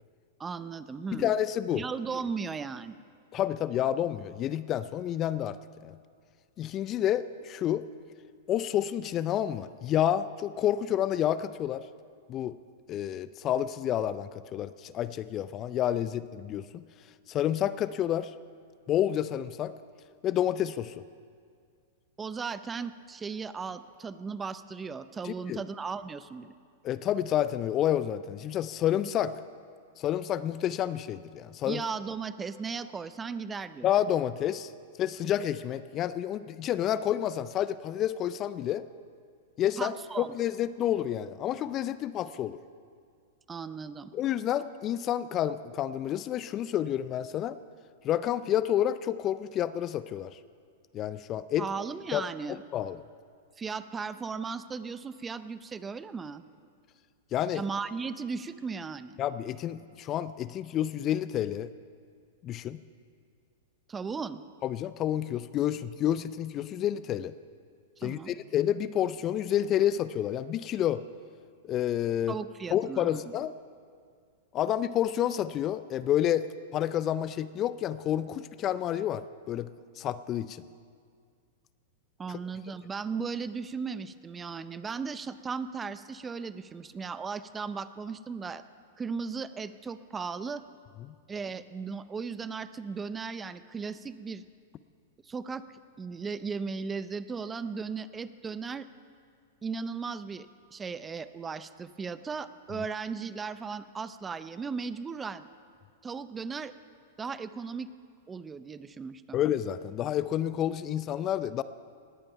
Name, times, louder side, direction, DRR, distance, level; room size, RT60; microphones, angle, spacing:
voice 1, 0.4-1.3 1.7-3.0 22.2-26.5 31.6-33.9 39.8-40.3 43.5-44.1 51.6-52.6 53.6-56.4 57.5-59.2 63.9-64.4 68.0-68.4 72.3-73.3 82.2-88.6 89.0-90.6 91.3-94.4 95.2-95.6 96.0-98.9 99.6-105.5 106.0-106.7 107.2-107.9 108.3-109.4, right 5 dB, 20° right, 14 dB, 0.5 m, -36 dB
voice 2, 1.1-1.8 3.3-6.0 6.6-7.8 8.5-11.9 12.3-12.6 12.9-16.8 17.3-18.3 18.9-19.7 20.2-21.0 25.2-25.6 26.8-29.3 30.0-31.8 33.8-34.7 35.0-38.8 39.6-42.6 44.1-47.6 48.0-50.4 50.9-51.7 52.1-53.0 57.3-57.6 59.2-61.7 62.4-62.8 64.6-67.3 68.0-71.0 71.6-72.4 72.7-73.5 74.5-79.7 80.0-80.6 82.3-82.4 91.1-91.2 109.3-111.6, left 11 dB, 35° left, 15 dB, 0.4 m, -29 dB
19.5 x 8.9 x 5.6 m, 2.1 s
hypercardioid pair, 105°, 0 cm